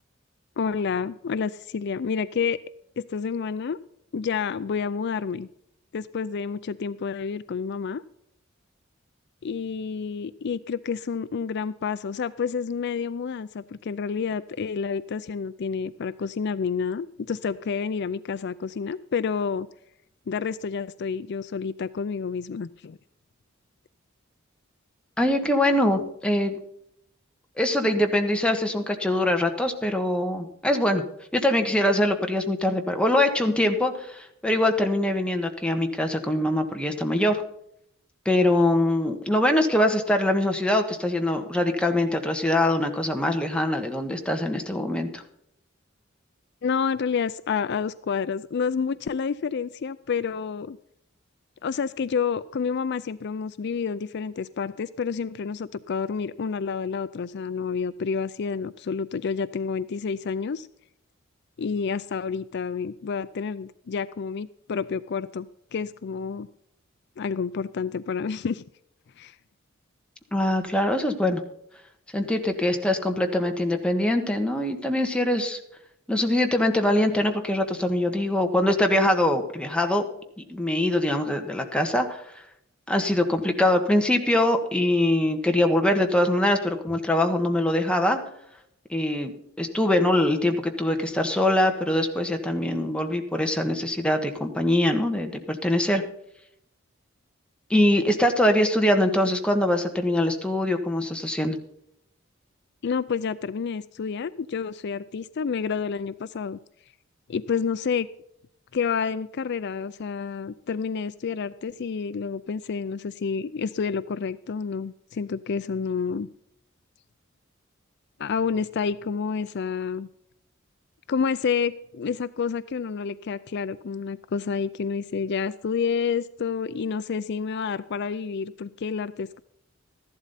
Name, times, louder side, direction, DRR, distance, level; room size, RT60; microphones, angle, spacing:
voice 1, 0.6-2.6 3.0-3.8 4.1-5.5 5.9-8.0 9.4-19.7 20.3-23.0 46.6-50.8 51.6-60.7 61.6-66.5 67.2-68.6 69.2-69.4 102.8-106.6 107.3-108.1 108.7-116.3 118.2-120.1 121.1-129.4, left 6 dB, 60° left, 15 dB, 0.4 m, -29 dB
voice 2, 25.2-26.6 27.6-31.0 31.3-37.4 38.2-45.2 70.3-71.4 72.1-75.6 76.1-80.0 80.4-82.2 82.9-88.2 88.9-89.3 89.6-96.0 97.7-101.6, left 1 dB, 5° left, 4 dB, 1.4 m, -23 dB
14.0 x 11.5 x 4.1 m, 0.75 s
head